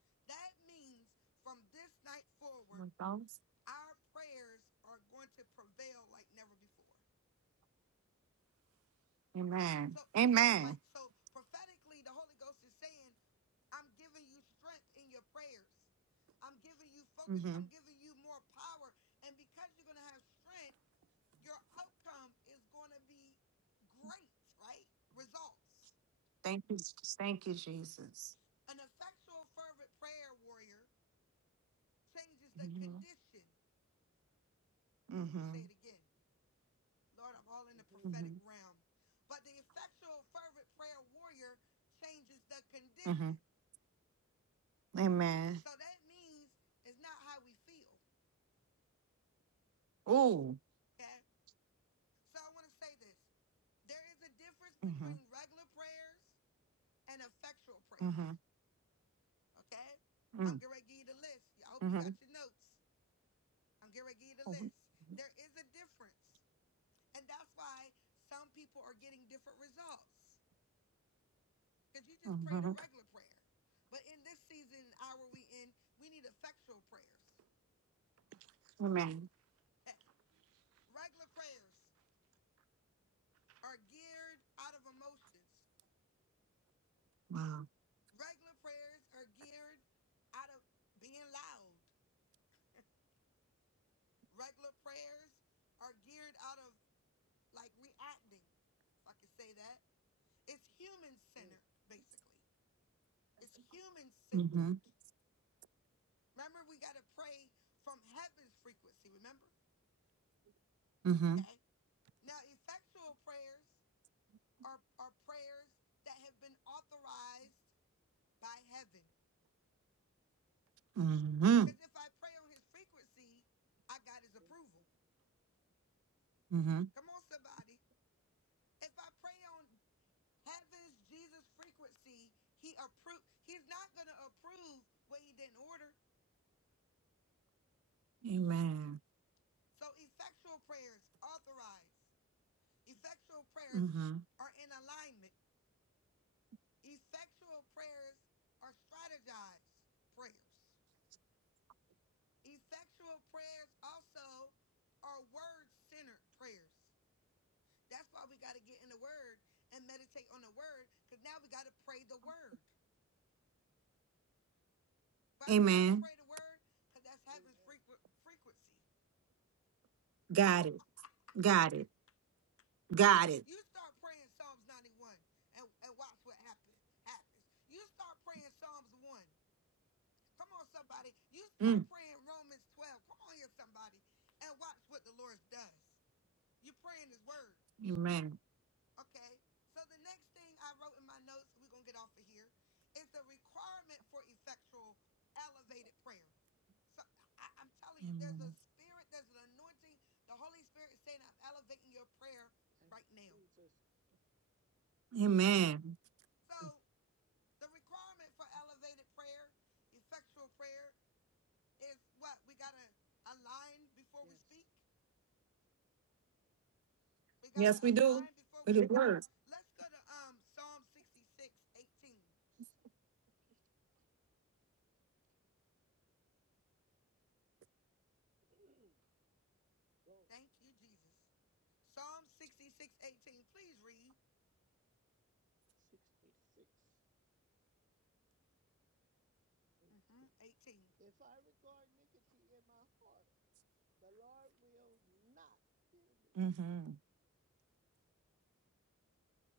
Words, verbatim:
That means from this night forward, então, our prayers are going to prevail like never before. Amen. So, Amen. Like, so prophetically, the Holy Ghost is saying, I'm giving you strength in your prayers. I'm giving you focus. Mm-hmm. I'm giving you more power. And because you're going to have strength, your outcome is going to be great, right? Results. Thank you. Thank you, Jesus. An effectual, fervent prayer warrior changes the mm-hmm. condition. Mm-hmm. Say it again. Lord, I'm all in the prophetic mm-hmm. realm. But the effectual, fervent prayer warrior changes the condition. Mm-hmm. Amen. So that means it's not how we feel. Oh. Okay. So I want to say this. There is a difference mm-hmm. between regular prayers and effectual prayers. Mm-hmm. Okay? Mm-hmm. I'm getting ready to give you the list. I hope mm-hmm. you got your notes. I'm getting ready to give you the mm-hmm. list. There is a difference. And that's why some people are getting different results. Because you just mm-hmm. prayed a regular prayer. But in this season, hour we in, we need effectual prayers. Amen. Regular prayers are geared out of emotions. Wow. Regular prayers are geared out of being loud. Regular prayers are geared out of, like, reacting, if I can say that. It's human-centered, basically. It's human-centered. Mm-hmm. Remember, we got to pray from heaven's frequency, remember? Mm-hmm. Okay. Now, effectual prayers are, are prayers that have been authorized by heaven. Mm-hmm. Because if I pray on his frequency, I got his approval. Mm-hmm. Come on, somebody. If I pray on heaven's Jesus frequency, he appro- he's not going to approve what he didn't order. Amen. So effectual prayers authorized. Effectual prayers mm-hmm. are in alignment. Effectual prayers are strategized prayers. Effectual prayers also are word-centered prayers. That's why we got to get in the word and meditate on the word, because now we got to pray the word. But amen. Pray the word, because that's heaven's frequ- frequency. Got it. Got it. Got it. You start praying Psalms ninety-one and, and watch what happen, happens. You start praying Psalms one. Come on, somebody. You start mm. praying Romans twelve. Come on here, somebody. And watch what the Lord does. You're praying his word. Amen. Okay. So the next thing I wrote in my notes, we're going to get off of here, is the requirement for effectual elevated prayer. So I, I'm telling you, there's a spirit, there's an anointing. The Holy Spirit is saying, I'm elevating your prayer right now. Amen. So the requirement for elevated prayer, effectual prayer, is what? We got to align before yes. we speak. We yes, we do. It is word. Let's go to um, Psalm sixty-six, eighteen. Thank you, Jesus. Psalm sixty-six, eighteen. Please read. sixty-six. Mm-hmm. eighteen. If I regard iniquity in my heart, the Lord will not hear me. Mm-hmm.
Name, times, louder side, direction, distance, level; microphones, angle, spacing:
voice 1, 0.3-1.1 1.4-2.9 3.7-6.9 9.9-10.1 10.3-13.2 13.7-15.7 16.4-20.7 21.4-23.4 23.9-24.3 24.6-24.9 25.1-25.9 28.7-30.9 32.1-33.5 35.3-36.1 37.1-37.8 38.1-38.8 39.3-41.6 41.9-43.4 45.6-46.5 46.8-48.0 51.0-51.2 52.3-53.2 53.8-56.3 57.1-58.2 59.5-60.0 60.4-62.8 63.8-64.7 65.1-66.4 67.1-67.9 68.3-70.4 71.9-73.4 73.9-77.3 79.9-80.0 80.9-81.9 83.6-85.6 88.1-89.8 90.3-90.6 91.0-91.8 92.7-92.8 94.3-95.4 95.8-96.8 97.5-98.5 99.1-99.8 100.5-101.6 101.9-102.4 103.4-104.7 106.3-109.5 111.4-111.6 112.2-113.6 114.6-115.7 116.0-117.5 118.4-119.1 121.8-123.4 123.9-124.8 127.0-127.8 128.8-129.8 130.4-132.3 132.6-135.9 139.8-141.9 142.9-143.8 144.4-145.3 146.8-148.2 148.6-149.6 150.2-150.7 152.4-154.5 155.0-156.7 157.9-162.6 165.4-166.6 166.9-168.8 171.0-171.4 173.5-175.2 175.5-176.7 177.0-179.3 180.4-184.0 184.4-185.8 186.6-187.6 189.0-189.4 189.7-192.5 192.9-195.0 195.4-196.3 196.9-200.0 200.3-202.5 202.8-203.4 206.5-206.8 207.6-209.5 209.9-210.9 211.8-212.9 213.2-214.6 217.4-219.1 219.5-222.3 230.3-231.1 231.8-234.2 239.9-240.9, left 4 dB, 85° left, 2.2 m, -55 dB
voice 2, 2.8-3.3 9.3-10.7 17.3-17.6 26.4-28.3 32.6-33.0 35.1-35.7 38.0-38.3 43.1-43.4 44.9-45.6 50.1-50.6 54.8-55.2 58.0-58.4 60.3-60.6 61.8-62.1 64.5-64.7 65.1-65.2 72.3-72.7 78.8-79.3 87.3-87.7 104.3-104.8 111.0-111.4 121.0-121.7 126.5-126.9 138.2-139.0 143.7-144.2 165.5-166.0 170.3-170.8 171.4-171.9 172.9-173.4 181.6-181.8 187.8-188.4 198.0-198.5 205.1-206.0 217.6-218.3 218.7-219.3 246.4-247.0, right 8 dB, 80° right, 0.3 m, -33 dB
voice 3, 37.7-38.2 101.4-101.6 110.0-110.1 124.4-125.2 167.3-167.8 195.8-195.9 202.8-203.0 203.3-203.8 214.2-214.6 222.5-222.9 223.5-223.6 224.0-224.1 228.5-229.0 230.1-230.3 235.8-237.0 239.8-240.4 241.0-243.3 244.0-245.6 245.9-246.4, right 3 dB, 40° right, 3.4 m, -68 dB
head